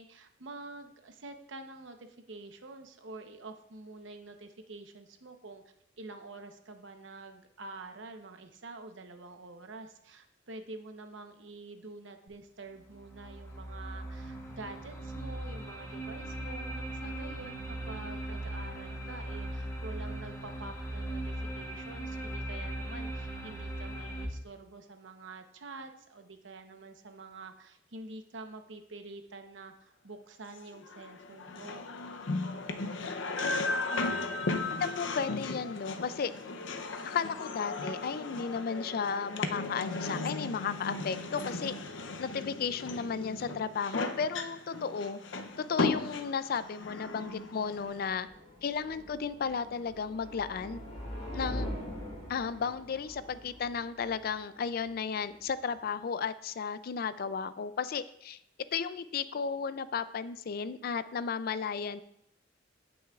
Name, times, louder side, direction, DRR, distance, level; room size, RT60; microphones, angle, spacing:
voice 1, 0.0-5.6 6.0-31.8, right 3 dB, 85° right, 6 dB, 0.9 m, -47 dB
sound 1, 12.3-12.4 12.9-24.3, right 1 dB, 15° left, 1.1 m, -39 dB
sound 2, 30.6-48.2, left 3 dB, 90° left, 0.7 m, -36 dB
voice 2, 34.8-36.3 37.0-41.7 42.2-45.2 45.6-48.3 48.6-50.8 51.3-51.7 52.3-58.4 58.7-62.0, left 6 dB, 55° left, 14 dB, 0.4 m, -34 dB
Abstract Spaceship Flyby Ascending A, 47.3-56.0, equal, 35° left, 3.5 m, -43 dB
16.5 x 6.2 x 2.4 m, 0.76 s
head